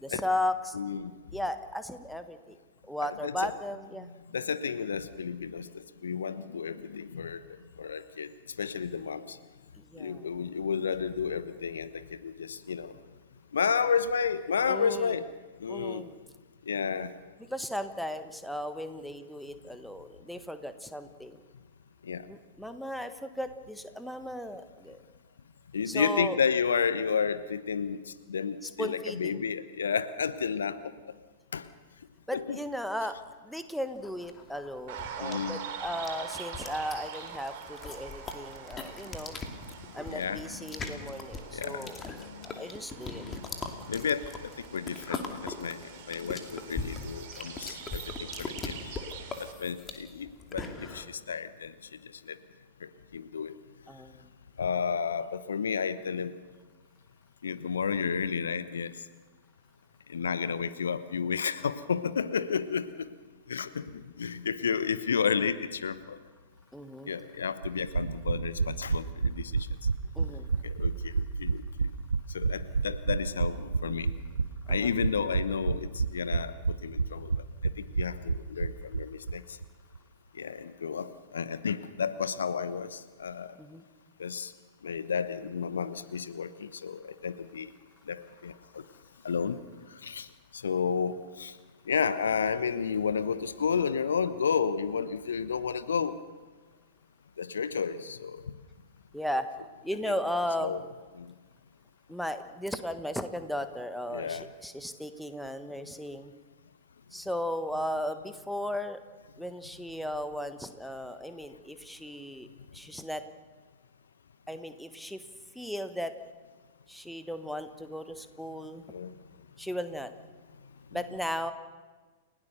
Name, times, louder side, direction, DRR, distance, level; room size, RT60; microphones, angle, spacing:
voice 1, 0.0-0.8 1.3-2.6 2.8-4.1 9.8-10.3 14.7-15.2 15.7-16.1 17.5-21.4 22.3-25.0 25.8-26.4 28.6-29.5 32.3-33.2 33.4-39.3 39.9-42.0 42.4-43.2 53.9-54.3 66.7-67.1 70.1-70.6 71.1-71.2 74.7-74.9 83.5-83.8 99.1-99.5 99.8-100.8 102.1-106.3 107.1-109.0 109.4-112.5 112.7-113.2 114.5-115.2 115.5-116.1 116.9-118.8 119.6-120.1 120.9-121.5, left 1 dB, ahead, 9 dB, 1.5 m, -36 dB
voice 2, 0.7-1.1 3.0-3.5 4.0-7.4 7.8-8.3 8.6-9.4 10.0-12.9 13.5-15.3 15.6-16.0 16.7-17.1 22.0-22.3 25.7-30.9 31.5-31.7 32.3-32.4 35.2-35.6 40.1-42.7 43.1-43.5 43.9-49.0 49.6-51.7 52.3-52.4 53.1-53.6 54.6-56.4 57.4-58.9 60.1-63.1 63.5-66.2 67.1-69.7 70.6-71.6 72.3-74.1 74.7-77.3 77.6-79.4 80.3-83.5 84.2-84.5 84.8-87.7 88.1-88.8 89.2-89.6 90.0-90.3 90.5-91.6 91.9-96.2 97.4-98.4 100.6-100.8 101.2-101.3 104.1-104.4 118.9-119.1, left 6 dB, 65° left, 13 dB, 1.0 m, -32 dB
sound 1, 34.0-51.0, left 4 dB, 15° left, 2.6 m, -41 dB
sound 2, 34.9-49.5, right 7 dB, 45° right, 3.3 m, -44 dB
sound 3, 67.6-79.4 79.6-79.7 79.9-80.0, right 4 dB, 75° right, 0.7 m, -30 dB
30.0 x 16.5 x 6.8 m, 1.4 s
figure-of-eight pair, 100°, 0 cm